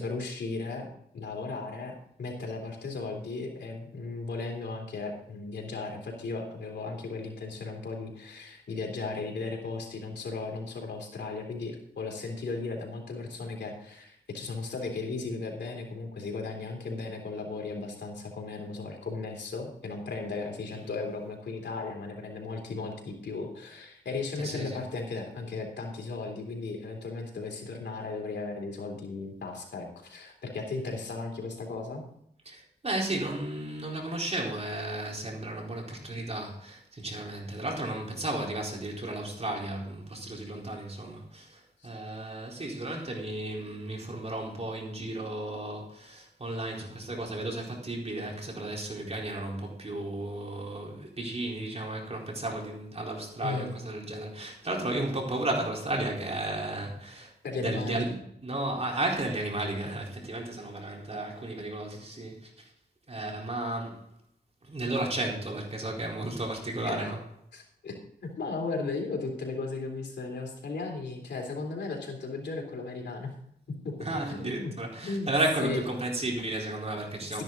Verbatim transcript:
per uscire, lavorare, mettere da parte soldi e mh, volendo anche mh, viaggiare. Infatti io avevo anche quell'intenzione un po' di, di viaggiare, di vedere posti, non solo, non solo l'Australia, quindi ho sentito dire da molte persone che, che ci sono state che lì si vive bene, comunque si guadagna anche bene con lavori abbastanza come, non so, il commesso, che non prende seicento euro come qui in Italia, ma ne prende molti, molti di più. E riesci a Sì, mettere sì, da sì. parte anche, anche tanti soldi, quindi eventualmente dovessi tornare dovrei avere dei soldi in tasca, ecco. Perché a te interessava anche questa cosa? Beh, sì, non, non la conoscevo e sembra una buona opportunità, sinceramente. Tra l'altro non pensavo arrivasse addirittura all'Australia, posti così lontani, insomma. Eh, sì, sicuramente mi, mi informerò un po' in giro online su questa cosa, vedo se è fattibile, anche se per adesso i miei piani erano un po' più vicini, diciamo, ecco, non pensavo di- all'Australia o Mm, cose del genere. Tra l'altro io ho un po' paura per l'Australia che per gli degli animali. al- no, a- anche degli animali che effettivamente sono veramente alcuni pericolosi, sì. Eh, ma nel loro accento, perché so che è molto particolare, no? Ma guarda, io tutte le cose che ho visto degli australiani, cioè secondo me l'accento peggiore è quello americano. Ah, addirittura. Allora è quello più Sì, comprensibile secondo me perché ci siamo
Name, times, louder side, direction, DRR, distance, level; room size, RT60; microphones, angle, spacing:
voice 1, 0.0-32.0 41.8-41.9 53.4-53.7 57.4-58.0 66.8-67.1 67.5-73.3 73.7-74.7 75.0-75.3 75.6-75.8 77.3-77.4, left 3 dB, 85° left, 2 dB, 3.4 m, -36 dB
voice 2, 24.4-24.8 32.4-62.7 63.1-64.1 64.6-67.2 74.0-77.4, right 1 dB, 35° right, -1 dB, 4.3 m, -34 dB
13.0 x 10.5 x 4.0 m, 0.70 s
cardioid pair, 65°, 17 cm